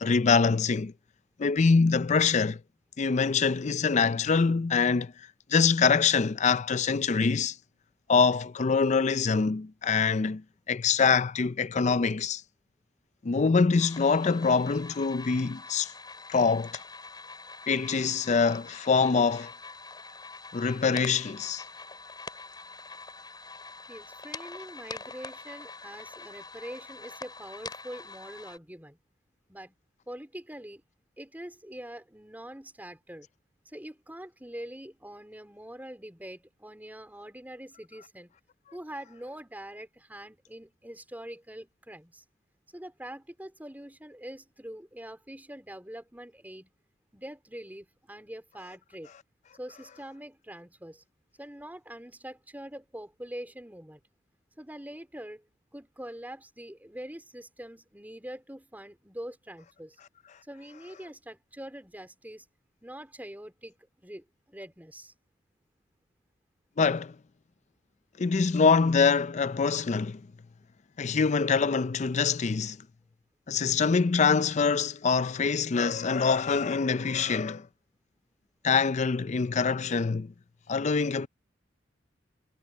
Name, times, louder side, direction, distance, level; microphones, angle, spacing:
voice 1, 0.0-0.9 1.4-2.6 3.0-5.1 5.5-7.6 8.1-12.4 13.2-15.9 16.3-16.8 17.7-19.5 20.5-21.6 66.8-67.2 68.2-70.2 71.0-72.8 73.5-77.7 78.6-80.3 80.7-81.3, left 5 dB, 40° left, 0.5 m, -24 dB
sound 1, 13.8-28.6, left 3 dB, 25° left, 3.6 m, -45 dB
voice 2, 23.9-29.0 29.5-29.8 30.1-30.8 31.2-33.3 33.7-38.3 38.7-42.2 42.7-46.7 47.1-49.1 49.6-51.0 51.4-54.0 54.6-55.4 55.7-60.0 60.5-62.4 62.8-65.1, right 1 dB, 10° right, 4.1 m, -44 dB
head